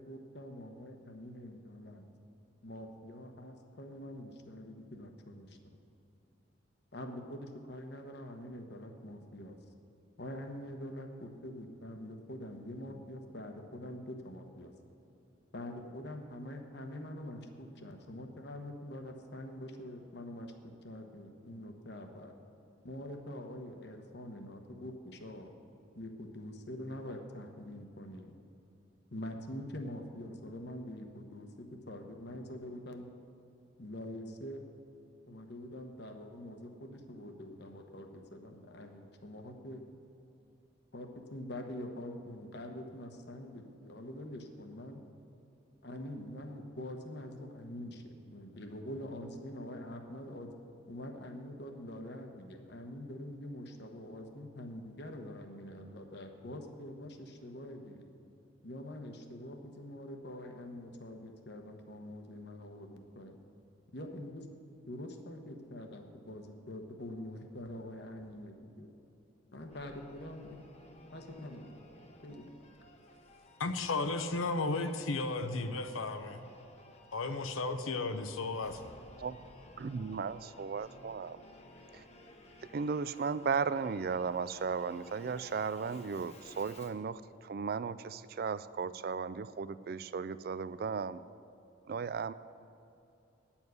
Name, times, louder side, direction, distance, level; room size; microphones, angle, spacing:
voice 1, 0.0-2.1 2.6-5.8 6.9-9.6 10.2-14.7 15.5-20.5 20.8-22.3 22.8-25.5 25.9-28.3 29.1-31.5 31.9-33.1 33.8-34.6 35.3-39.8 40.9-45.0 45.8-50.5 50.9-58.1 58.6-63.4 63.9-64.5 64.9-68.9 69.5-70.6 71.1-71.7 72.2-72.4, left 1 dB, 55° left, 1.0 m, -45 dB
Singing / Musical instrument, 69.7-87.1, left 1 dB, 30° left, 0.8 m, -56 dB
voice 2, 73.6-76.4 77.1-78.8, left 3 dB, 90° left, 0.8 m, -34 dB
voice 3, 79.8-81.4 81.9-82.0 82.7-91.2 91.9-92.3, right 5 dB, 50° right, 0.3 m, -35 dB
9.8 x 7.2 x 9.3 m
head